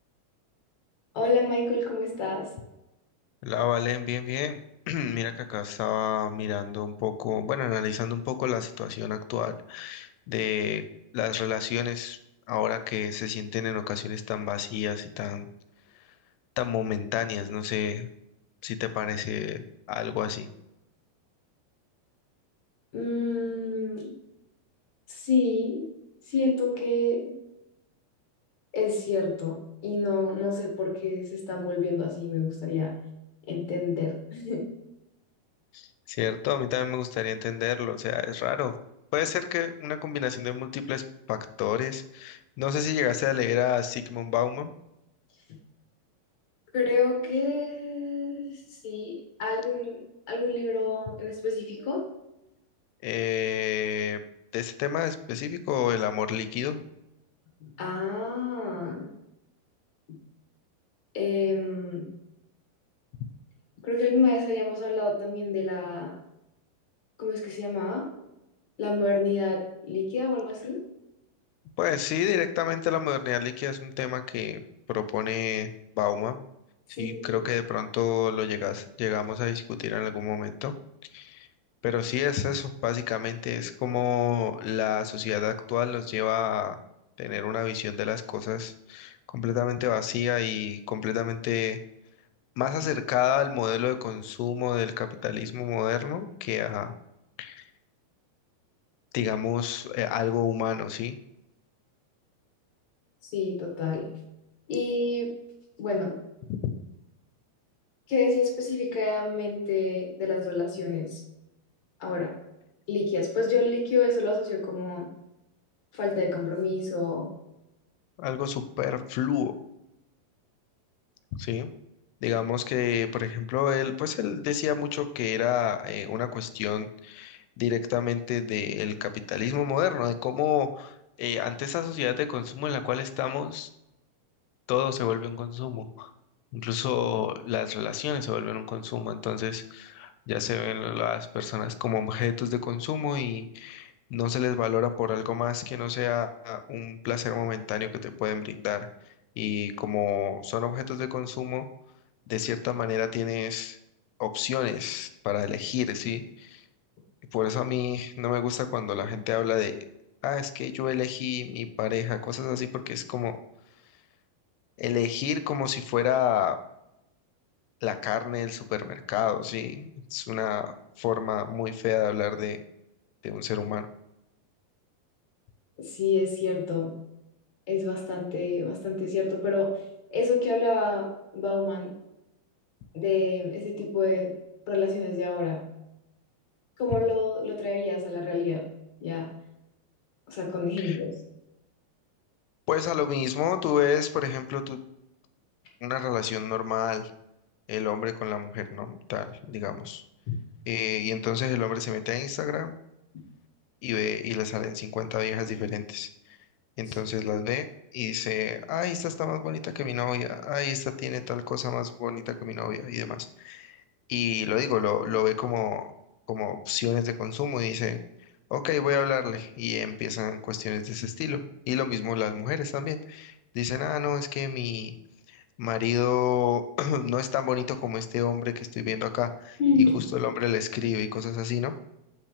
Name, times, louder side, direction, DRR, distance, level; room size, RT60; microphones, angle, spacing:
voice 1, 1.1-2.5 22.9-24.1 25.1-25.9 26.3-27.3 28.7-29.6 29.8-32.9 33.5-34.6 46.7-48.6 48.8-50.0 50.3-52.0 57.6-59.1 61.1-62.0 63.8-66.1 67.2-68.1 68.8-69.6 69.9-70.8 77.0-77.5 103.2-104.1 104.7-105.3 105.8-106.2 108.1-111.2 112.0-112.3 112.9-115.1 115.9-117.3 175.9-176.9 177.7-179.7 180.1-181.9 182.9-184.3 184.7-185.6 186.8-188.6 189.0-189.3 190.3-191.1 200.3-200.4 206.9-207.0 229.6-230.0, left 4 dB, 50° left, -1 dB, 2.6 m, -27 dB
voice 2, 3.4-4.6 4.9-10.8 11.1-12.2 12.5-15.5 16.6-18.1 18.6-20.5 35.7-38.7 39.1-44.7 53.0-54.2 54.5-56.8 71.8-74.6 74.9-75.7 76.0-76.4 77.0-80.7 81.1-81.5 81.8-86.8 87.2-91.8 92.6-96.9 97.4-97.6 99.1-101.2 118.2-119.6 121.3-121.7 122.2-133.7 134.7-136.1 136.5-148.9 149.4-151.7 152.3-153.8 154.2-156.6 157.3-159.9 160.2-163.3 164.8-166.6 167.8-172.6 173.2-173.9 190.8-191.0 192.7-194.8 195.8-197.1 197.7-200.0 200.7-202.7 203.8-206.1 206.8-207.7 207.9-213.8 214.1-215.9 216.3-218.0 218.5-221.4 221.7-224.9 225.3-231.7, left 10 dB, 90° left, 11 dB, 2.7 m, -29 dB
8.1 x 5.8 x 3.3 m, 0.86 s
omnidirectional pair, 4.6 m